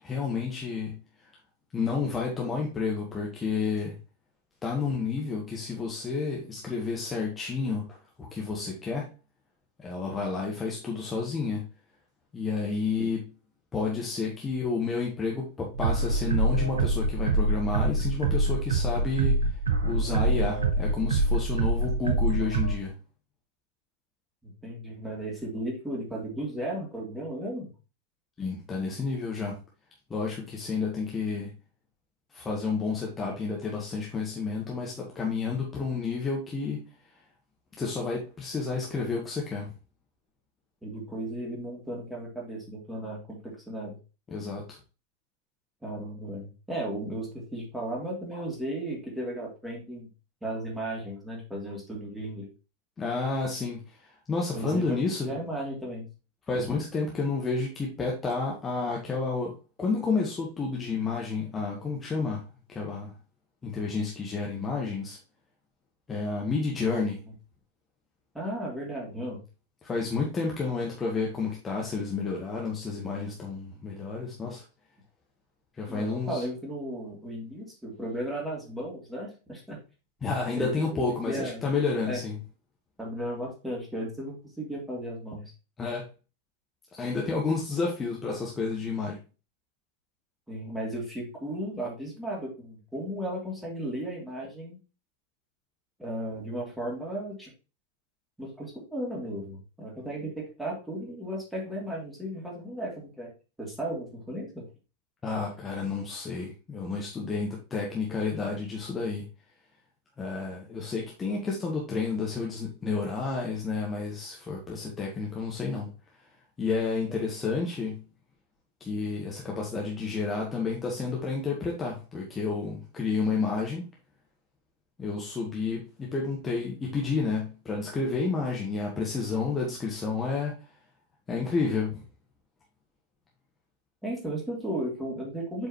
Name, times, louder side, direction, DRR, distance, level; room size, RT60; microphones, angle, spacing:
voice 1, 0.0-1.0 1.7-4.0 4.6-9.1 9.8-11.7 12.3-13.2 13.7-22.9 28.4-29.6 30.1-31.5 32.3-36.8 37.8-39.7 44.3-44.8 53.0-55.3 56.5-63.1 63.6-65.2 66.1-67.2 69.8-74.6 75.8-76.4 80.2-82.4 85.8-86.1 86.9-89.2 105.2-109.2 110.2-115.9 116.6-118.0 118.8-123.9 125.0-130.6 131.3-132.0, left 4 dB, 20° left, -2 dB, 1.3 m, -30 dB
sound 1, 15.7-22.7, right 2 dB, 70° right, 1.0 m, -25 dB
voice 2, 24.4-27.7 40.8-44.0 45.8-50.1 50.4-52.5 54.5-55.0 55.2-56.1 66.9-67.0 68.3-69.4 75.9-79.8 80.6-80.8 81.2-81.6 82.1-82.2 83.0-85.5 90.5-94.8 96.0-97.5 98.4-103.3 103.6-104.7 134.0-135.7, right 1 dB, 5° right, -3 dB, 2.9 m, -35 dB
7.7 x 4.6 x 3.0 m, 0.32 s
figure-of-eight pair, 90°, 0 cm